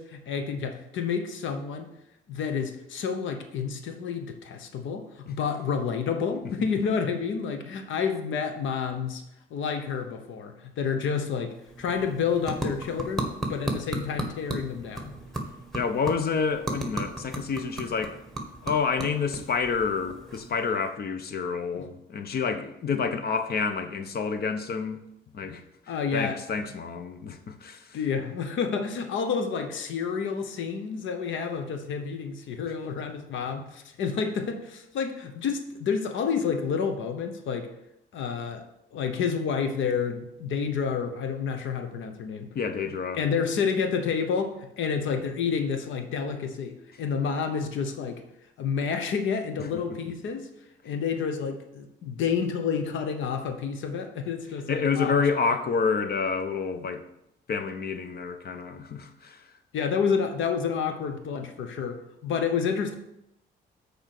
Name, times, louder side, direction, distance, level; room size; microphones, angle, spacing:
voice 1, 0.0-1.9 2.3-9.2 9.5-15.1 21.7-21.9 25.9-26.4 27.9-37.7 38.1-38.6 38.9-42.5 43.1-48.2 48.6-50.5 50.8-55.2 59.7-62.9, left 6 dB, 75° left, 1.0 m, -29 dB
sound 1, 11.5-20.9, right 2 dB, ahead, 1.6 m, -36 dB
voice 2, 15.7-18.2 18.6-25.0 25.3-25.6 26.1-27.9 42.5-43.2 49.9-50.0 54.7-57.0 57.5-59.4, left 5 dB, 50° left, 0.9 m, -28 dB
6.4 x 4.9 x 6.5 m
cardioid pair, 90°, 20 cm